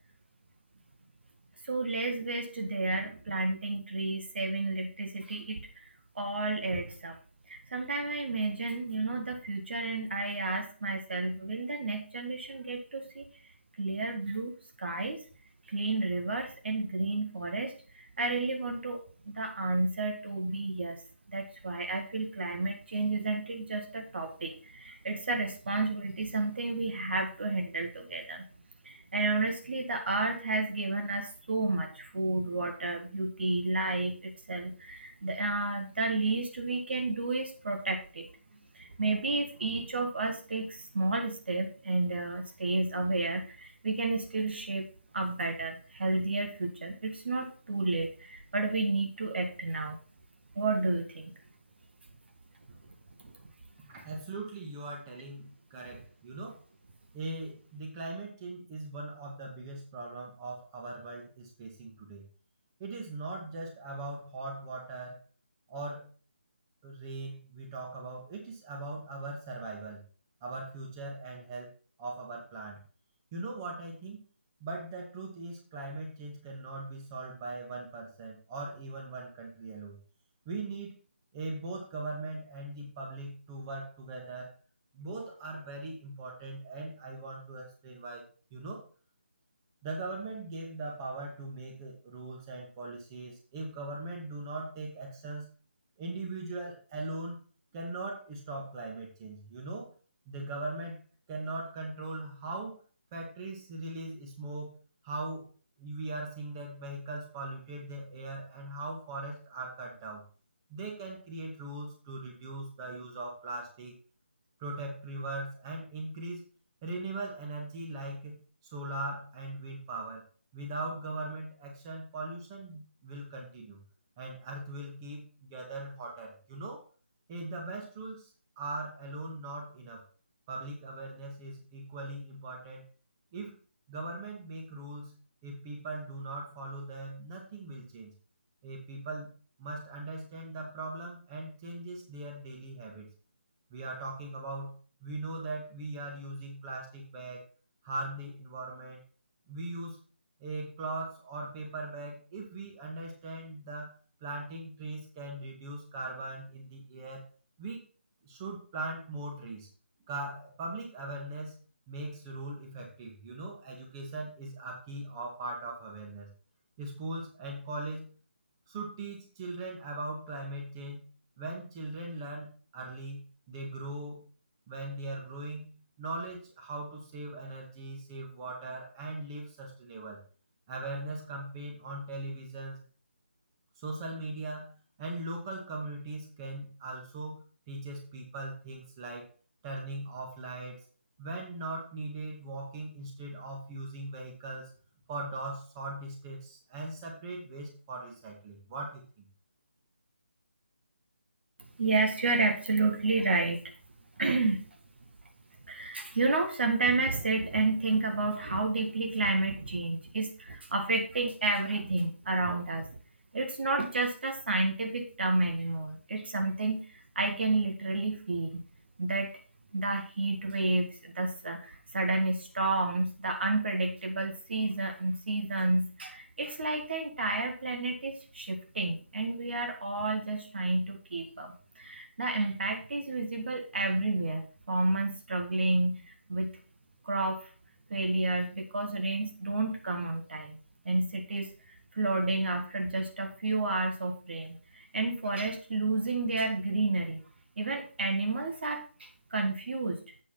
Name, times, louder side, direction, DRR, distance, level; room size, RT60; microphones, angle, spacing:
voice 1, 1.6-5.9 6.1-7.2 7.5-13.3 13.8-15.2 15.7-19.0 19.2-21.0 21.3-28.4 28.8-38.3 38.7-44.9 45.1-50.0 50.5-51.3 201.8-203.6 204.2-204.6 205.7-213.0 213.3-218.6 219.0-219.3 219.7-236.6 237.0-237.5 237.9-240.6 240.8-241.5 241.9-247.2 247.6-250.0, right 2 dB, 55° right, 4 dB, 1.7 m, -31 dB
voice 2, 53.8-56.6 57.1-62.2 62.8-65.2 65.7-66.1 66.8-70.0 70.4-71.7 72.0-72.8 73.3-74.2 74.6-80.0 80.5-80.9 81.3-84.5 84.9-88.2 88.5-88.8 89.8-95.4 96.0-97.4 97.7-99.9 100.3-101.0 101.3-102.8 103.1-104.8 105.0-105.5 105.8-110.2 110.7-113.9 114.6-116.4 116.8-118.4 118.7-120.2 120.5-123.8 124.2-126.8 127.3-128.3 128.6-130.0 130.5-132.8 133.3-133.5 133.9-135.1 135.4-138.1 138.6-139.3 139.6-143.1 143.7-147.5 147.8-149.0 149.5-150.0 150.4-153.9 154.2-157.2 157.6-157.8 158.2-159.7 160.1-161.5 161.9-166.3 166.8-168.1 168.7-171.0 171.4-174.2 174.7-180.2 180.7-182.8 183.8-184.7 185.0-187.4 187.7-189.3 189.6-190.8 191.2-194.7 195.1-199.3, right 2 dB, 20° right, 0 dB, 2.1 m, -40 dB
8.3 x 5.7 x 5.6 m, 0.38 s
figure-of-eight pair, 155°, 7 cm